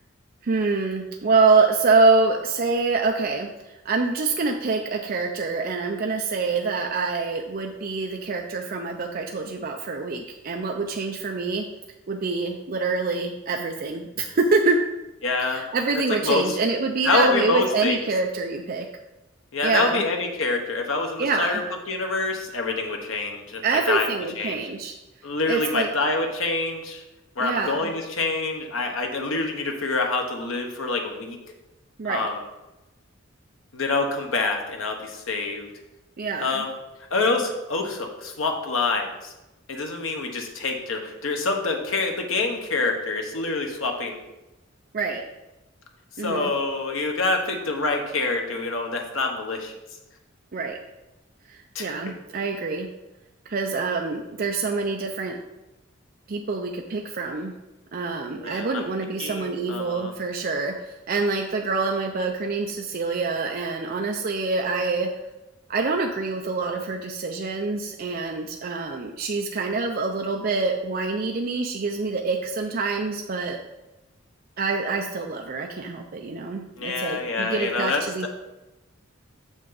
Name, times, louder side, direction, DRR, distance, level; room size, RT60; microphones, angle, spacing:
voice 1, 0.4-3.5 3.8-11.7 12.1-14.8 15.5-18.9 19.6-20.0 21.2-21.6 23.6-24.9 25.5-25.9 27.4-27.9 32.0-32.3 36.2-36.7 44.9-45.2 46.2-46.5 50.5-50.8 51.5-52.9 53.5-55.4 56.3-57.5 57.9-65.1 65.7-73.6 74.6-78.3, right 4 dB, 45° right, 2 dB, 0.5 m, -25 dB
voice 2, 15.2-15.6 16.2-16.6 17.0-18.0 19.5-21.6 21.9-24.6 25.2-27.0 27.4-31.4 32.0-32.4 33.7-35.7 36.4-36.7 37.1-39.3 39.7-44.2 46.2-49.7 51.7-51.9 58.4-58.9 59.2-60.1 76.8-78.3, left 3 dB, 85° left, 3 dB, 1.2 m, -26 dB
6.7 x 6.2 x 4.0 m, 1.0 s
head